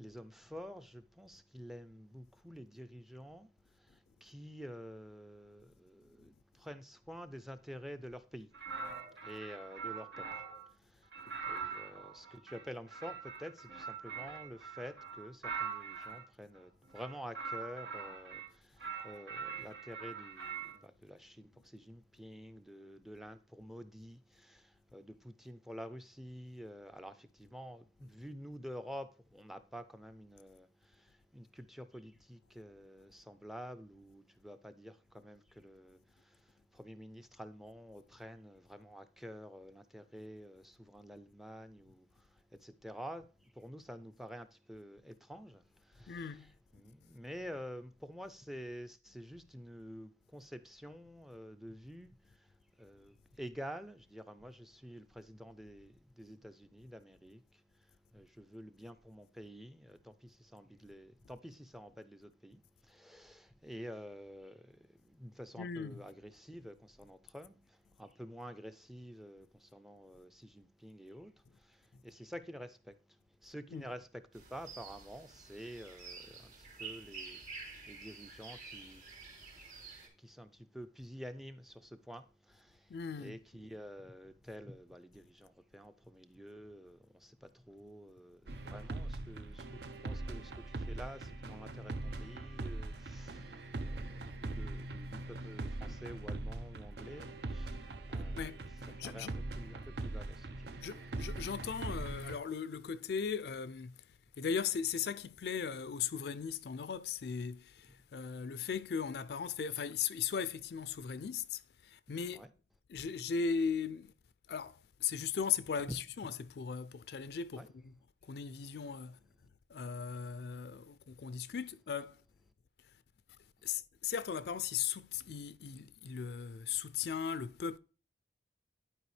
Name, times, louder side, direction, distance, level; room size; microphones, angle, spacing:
voice 1, 0.0-8.5 9.2-10.4 10.7-46.5 46.7-79.0 80.2-98.5 98.9-99.3 99.5-101.1 112.3-112.5 117.6-117.7, equal, ahead, 0.4 m, -50 dB
sound 1, 8.5-10.7 11.1-16.2 16.9-18.5 18.8-20.8, right 5 dB, 90° right, 1.9 m, -43 dB
voice 2, 46.1-46.5 65.6-66.0 73.7-73.9 82.9-83.4 98.3-99.4 100.8-104.1 104.4-112.4 112.9-114.1 114.5-118.0 118.2-119.2 119.7-122.2 123.6-127.8, left 6 dB, 65° left, 0.4 m, -38 dB
sound 2, 74.3-80.1, right 4 dB, 45° right, 2.4 m, -49 dB
sound 3, 88.5-102.4, right 2 dB, 70° right, 0.6 m, -41 dB
11.0 x 4.7 x 3.2 m
head